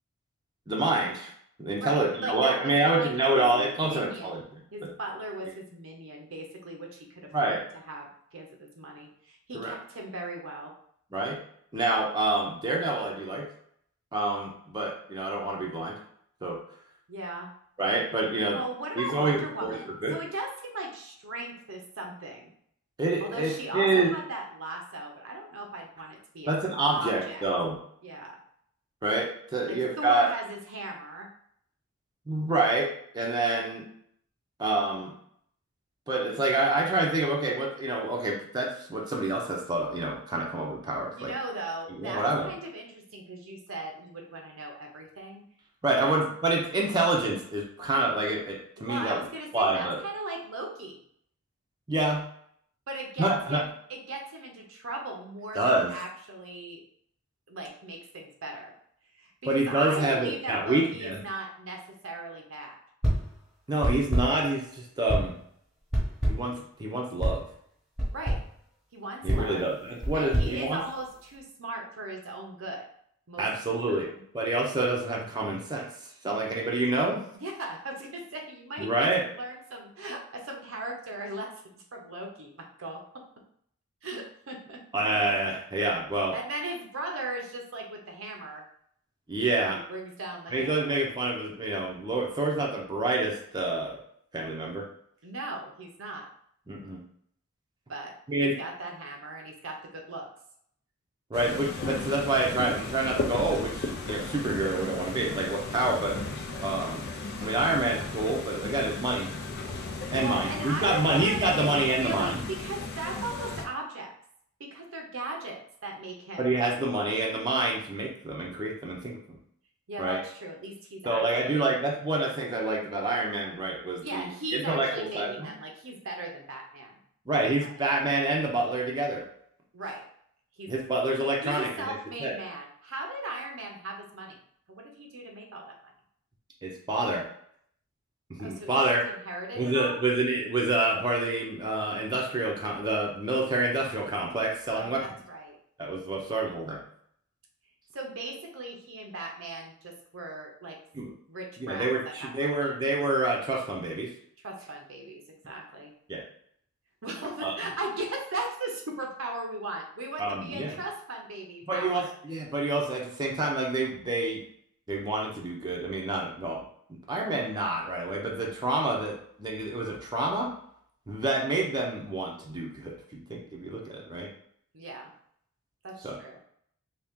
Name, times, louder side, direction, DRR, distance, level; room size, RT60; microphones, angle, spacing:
voice 1, 0.7-1.3 1.6-4.9 7.3-7.6 9.5-9.8 11.1-11.4 11.7-13.5 14.1-16.0 16.4-16.6 17.8-18.6 19.0-20.2 23.0-24.1 26.5-27.8 29.0-30.3 32.3-33.9 34.6-35.1 36.1-41.3 41.9-42.5 45.8-49.2 49.5-50.0 51.9-52.2 53.2-53.6 55.5-55.9 59.4-61.2 63.7-65.3 66.3-66.5 66.8-67.5 69.2-70.8 73.4-74.1 74.3-75.9 76.2-77.2 78.8-79.2 84.9-86.3 89.3-89.8 90.5-94.0 94.3-94.8 96.7-97.0 98.3-98.6 101.3-106.2 106.6-107.1 107.4-109.3 110.1-112.4 116.4-119.4 120.0-120.2 121.1-125.5 127.3-129.2 130.7-131.9 132.2-132.4 136.6-137.2 138.3-139.0 139.6-145.0 145.8-146.8 150.9-151.1 151.6-154.1 156.1-156.2 157.4-157.6 160.2-160.7 161.7-164.4 164.9-166.6 166.9-170.5 171.1-174.3 176.0-176.2, right 2 dB, 20° right, -2 dB, 0.6 m, -28 dB
voice 2, 1.8-4.5 4.7-7.6 7.9-10.7 17.1-17.5 18.5-22.5 23.2-26.5 26.8-27.4 28.0-28.4 29.7-31.3 41.1-45.4 46.0-46.1 48.8-51.0 52.9-56.8 57.5-58.7 59.2-62.8 68.1-68.4 68.9-69.6 70.1-72.8 73.3-73.4 73.9-74.0 77.4-83.0 84.0-84.8 86.3-88.6 89.6-90.9 95.2-96.3 97.9-98.1 98.6-100.3 109.9-114.1 114.6-116.5 119.9-121.7 124.0-127.0 127.6-127.7 129.7-130.0 130.6-130.7 131.4-134.4 134.7-135.9 138.4-138.8 139.0-140.0 144.7-145.6 147.9-150.8 151.3-151.9 152.2-152.7 154.4-155.9 157.0-162.1 174.7-175.1 175.8-176.4, right 2 dB, 80° right, 1 dB, 0.8 m, -38 dB
sound 1, 63.0-63.4 63.8-64.5 65.1-65.5 65.9-66.6 67.2-67.5 68.0-68.5 69.3-71.3, equal, ahead, 1.0 m, -28 dB
sound 2, 101.3-113.7, left 3 dB, 50° left, 0.5 m, -35 dB
2.9 x 2.8 x 3.5 m, 0.65 s
head